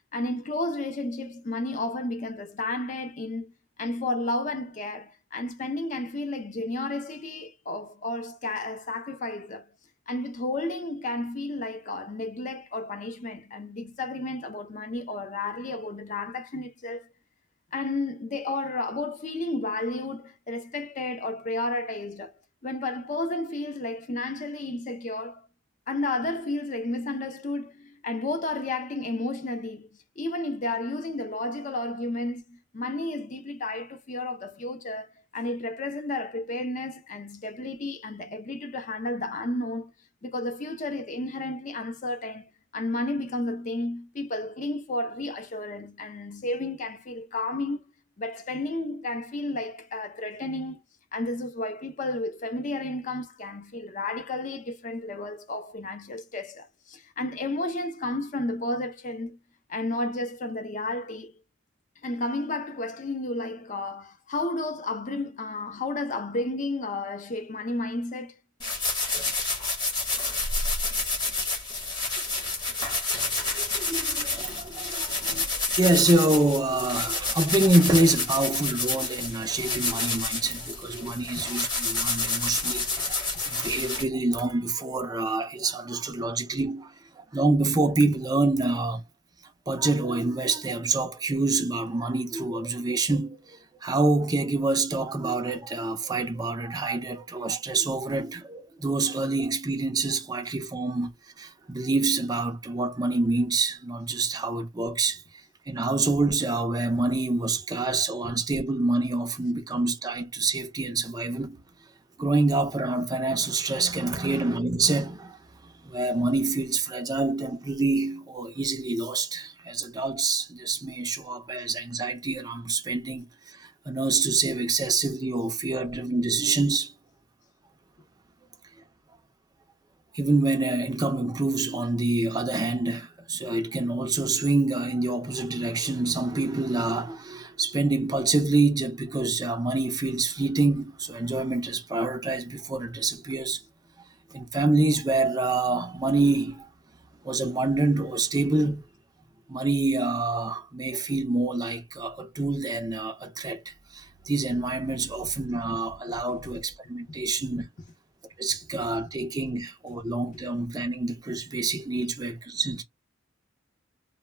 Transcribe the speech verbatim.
And in close relationships, money often becomes a standard in and for love and care, and spending can feel like generosity of or sca- uh, sacrifice. And withholding can feel like uh, neglect or punishment. And disagreements about money are rarely about the transaction itself, and they are about feeling valued, respected, or prioritized. When one person feels like financially insecure and the other feels like misunderstood, and both are reacting emotionally, even if they are using the logical arguments, money is deeply tied to fear of the future, and it represents the preparedness and stability and the ability to handle the unknown, because the future is inherently uncertain, and money becomes a thing people cling for reassurance. And saving can feel calming, but spending can feel like uh, threatening. And this is why people with familiar incomes can feel radically different levels of financial stress, and the emotions comes from the perception and not just from the reality. And coming back to questioning you, like uh, how does upbring uh, how does upbringing uh, shape money mindset? Yeah, so uh, upbringing plays a powerful role in uh, shaping money mindset because money is used to learn emotionally and behaviorally long before uh, it's understood logically. Long before people learn uh, budget or invest, they absorb cues about money through observation. How caregivers talk about it, uh, fight about it, hide it, or stress over it. Those early experiences quietly form beliefs about what money means, not just how it works. In households uh, where money was scarce or unstable, money often becomes tied to safety and survival. Growing up around financial stress can create a mindset where money feels fragile, temporary, or easily lost. As adults, this may show up as anxiety around spending, an urge to save excessively, or fear driven decisions. Even when uh, income improves, on the other hand, so it can also swing uh, in the opposite direction. Some people uh, spend impulsively just because uh, money feels fleeting, so enjoyment is prioritized before it disappears. In families where uh, money was abundant or stable, money uh, may feel more like uh, a tool than uh, a threat. These environments often uh, allow to experimentation, risk uh, taking, or long term planning, the basic needs were consist-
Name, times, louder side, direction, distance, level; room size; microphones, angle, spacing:
voice 1, 0.1-3.5 3.8-9.7 10.1-17.1 17.7-25.5 25.9-29.9 30.2-39.9 40.2-47.8 48.2-50.8 51.1-59.4 59.7-61.3 62.0-68.3 81.4-81.5 86.2-86.3 114.3-114.4, left 2 dB, 40° left, 0.5 m, -32 dB
sound 1, 68.6-84.0, left 3 dB, 20° left, 1.0 m, -29 dB
voice 2, 73.6-75.5 75.8-89.0 89.7-101.1 101.4-105.2 105.7-111.6 112.2-115.4 115.8-126.9 130.1-143.6 144.3-146.7 147.2-148.8 149.5-157.7 158.4-162.8, right 3 dB, 20° right, 0.4 m, -26 dB
2.2 x 2.1 x 3.1 m
head